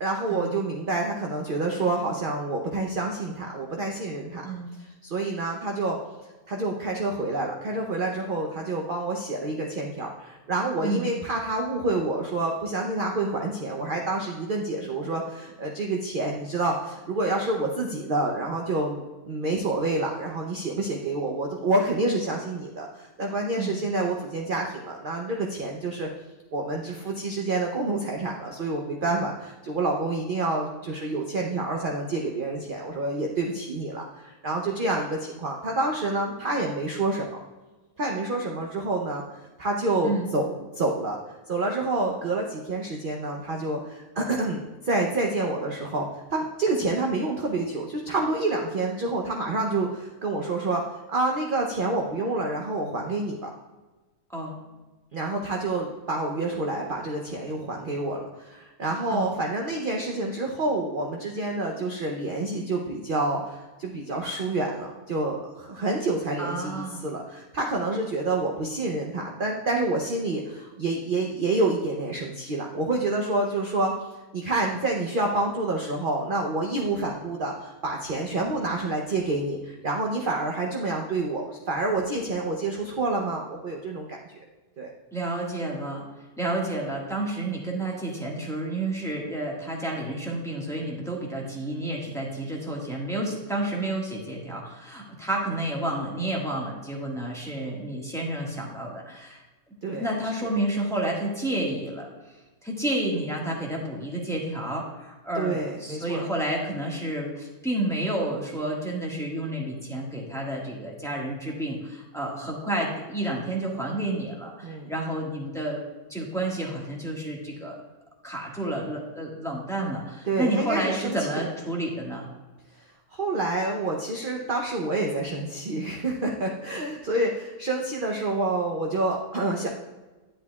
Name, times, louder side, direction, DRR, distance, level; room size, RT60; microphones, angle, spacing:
voice 1, 0.0-4.4 4.7-6.0 6.5-26.1 26.5-37.3 38.0-39.2 39.6-40.5 40.7-41.2 41.5-50.8 51.1-53.5 55.1-73.9 74.3-84.4 84.8-84.9 99.8-100.1 100.4-100.5 105.4-106.2 114.6-114.9 120.3-121.5 122.8-129.7, right 2 dB, 45° right, 0 dB, 0.8 m, -28 dB
voice 2, 66.4-67.1 85.1-86.1 86.4-99.4 100.0-102.1 102.6-115.8 116.1-117.8 118.2-122.3, right 1 dB, ahead, -3 dB, 1.6 m, -30 dB
10.5 x 10.0 x 2.4 m, 1.2 s
omnidirectional pair, 1.6 m